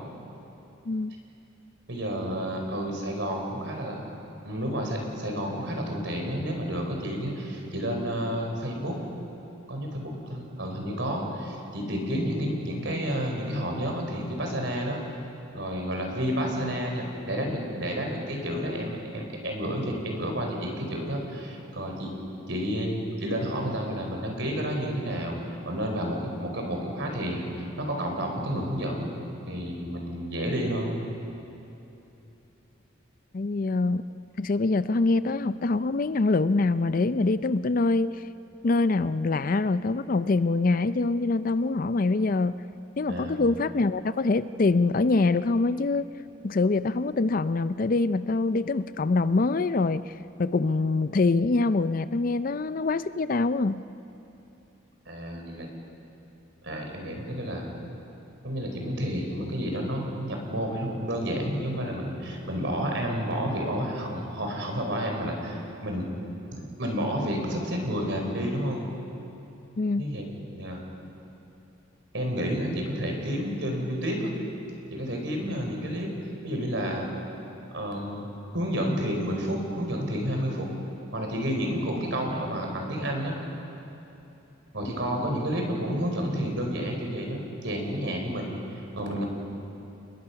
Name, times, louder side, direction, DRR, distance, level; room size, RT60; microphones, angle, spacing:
voice 1, 1.9-4.0 4.4-9.0 9.7-15.0 15.5-22.1 22.5-29.1 29.5-31.0 43.1-43.6 55.1-55.7 56.6-57.7 58.4-66.1 66.5-68.8 70.0-70.2 70.5-70.8 72.1-74.3 74.9-76.1 76.4-77.1 77.7-78.3 78.5-80.7 81.1-83.4 84.7-89.2, equal, 65° right, 2 dB, 4.4 m, -30 dB
voice 2, 33.3-34.1 34.4-38.1 38.6-42.6 43.0-46.0 46.4-50.1 50.4-53.8 69.8-70.0, left 3 dB, 45° left, 14 dB, 0.5 m, -24 dB
30.0 x 20.5 x 5.8 m, 2.9 s
head